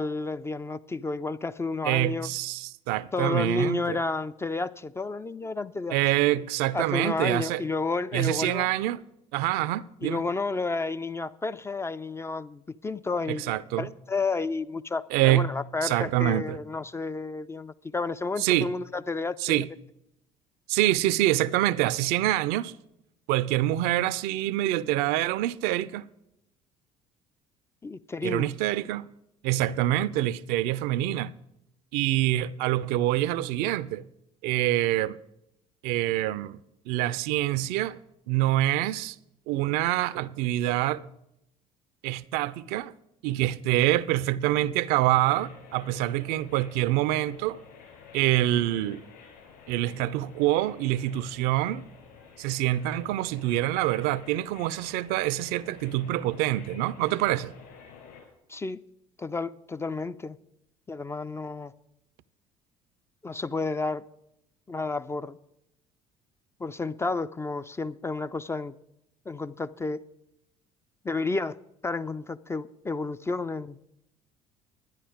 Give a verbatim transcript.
el diagnóstico, igual que hace unos años todos los niños Exactamente. eran T D A H, todos los niños eran T D A H hace unos Exactamente. años, y Hace, luego, y y hace luego cien no, años. Ajá, ajá. y luego Dime. no, luego hay niños Asperger, hay niños distintos, hay niños Exacto. diferentes, hay muchos Asperger, bueno, las Asperger Exactamente. que no se diagnosticaba en ese momento, todo el mundo Sí, era T D A H de repente. sí. Sí, sí, sí, exactamente. Hace cien años, cualquier mujer así medio alterada era una histérica. Era una Histerismo. histérica. Exactamente, la histeria femenina. Y a lo que voy es a lo siguiente. Eh, eh, la ciencia no es una actividad estática y que esté perfectamente acabada, a pesar de que en cualquier momento el, el status quo y la institución se sientan como si tuvieran la verdad. Tiene como esa cierta, esa cierta actitud prepotente, ¿no? ¿No te parece? Sí, total, totalmente. Y además no, no se puede dar nada por, por sentado, es como siempre una cosa en, en constante, debería estar en constante evolución, en,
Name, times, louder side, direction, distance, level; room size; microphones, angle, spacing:
voice 1, 0.0-2.3 3.1-6.0 6.7-8.7 10.0-19.6 27.8-28.5 58.5-58.8 59.2-60.4 60.9-61.7 63.2-64.0 64.7-65.4 66.6-68.7 69.3-70.0 71.0-71.6 71.8-73.9, left 3 dB, 15° left, 0.3 m, -31 dB
voice 2, 1.8-4.0 5.9-7.6 8.1-9.0 9.3-10.2 13.3-13.9 15.1-15.5 15.8-16.6 18.4-18.7 19.4-19.7 20.7-22.7 23.3-26.1 28.2-29.1 29.4-31.3 31.9-34.1 34.4-35.2 35.8-36.6 36.9-38.0 38.3-39.2 39.5-41.0 42.0-42.9 43.2-47.6 48.1-49.0 49.7-51.8 52.4-57.5, right 15 dB, 55° right, 0.4 m, -26 dB
sound 1, 45.0-58.2, left 6 dB, 60° left, 4.3 m, -51 dB
12.0 x 10.0 x 5.1 m
figure-of-eight pair, 55°, 19 cm